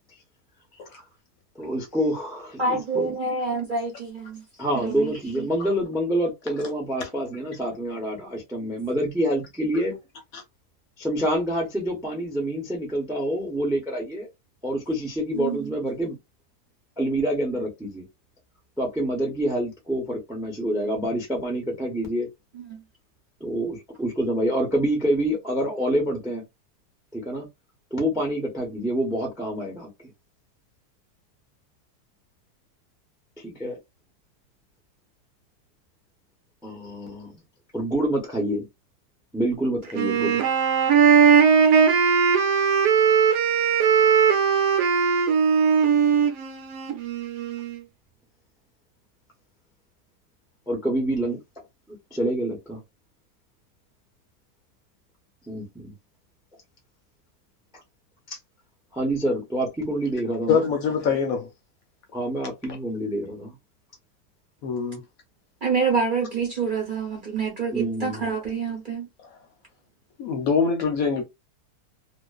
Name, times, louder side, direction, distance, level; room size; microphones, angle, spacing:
voice 1, 1.6-3.1 4.6-10.0 11.0-14.3 14.6-16.2 17.0-18.1 18.8-22.3 23.4-26.4 27.1-27.5 27.9-29.9 33.4-33.8 36.6-37.3 37.7-38.7 39.3-40.4 50.7-51.4 51.9-52.8 55.5-55.9 58.3-58.4 58.9-60.7 62.1-63.5 67.7-68.3, right 1 dB, 5° right, 0.5 m, -27 dB
voice 2, 2.6-4.4 4.7-5.5 15.3-15.7 22.5-22.8 65.6-69.1, right 4 dB, 40° right, 0.8 m, -27 dB
Wind instrument woodwind instrument, 39.9-47.8, right 6 dB, 75° right, 1.1 m, -19 dB
voice 3, 60.5-61.5 64.6-65.0 70.2-71.2, left 6 dB, 70° left, 0.9 m, -23 dB
2.4 x 2.4 x 2.3 m
omnidirectional pair, 1.7 m